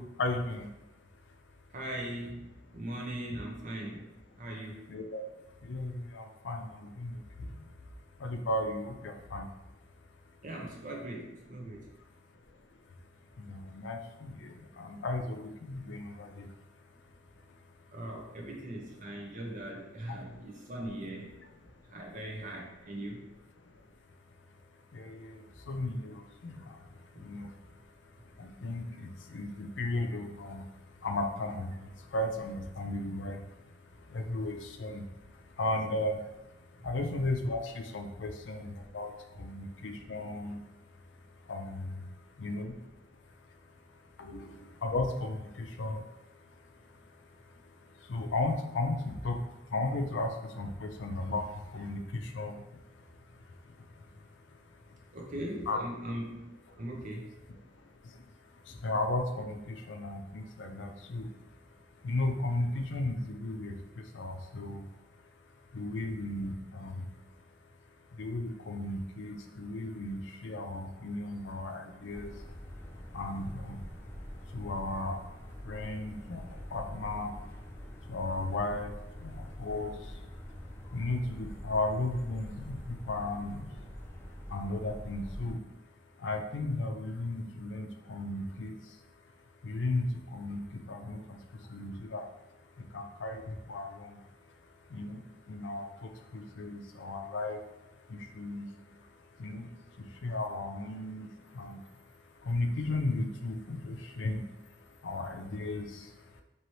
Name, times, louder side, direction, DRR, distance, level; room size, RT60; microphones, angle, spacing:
voice 1, 0.0-1.7 2.7-2.8 4.4-4.5 4.9-10.4 11.8-18.3 19.0-19.4 20.1-20.7 21.4-22.2 23.6-55.2 55.7-55.8 56.7-56.8 57.5-106.4, left 2 dB, 70° left, 4 dB, 0.5 m, -37 dB
voice 2, 1.7-4.1 4.4-4.9 10.4-11.9 17.9-21.4 21.9-23.3 55.1-56.5 56.8-57.3, right 1 dB, 45° right, -1 dB, 0.8 m, -40 dB
sound 1, 72.1-85.5, equal, 15° left, 0.4 m, -45 dB
4.3 x 3.0 x 3.1 m, 0.96 s
head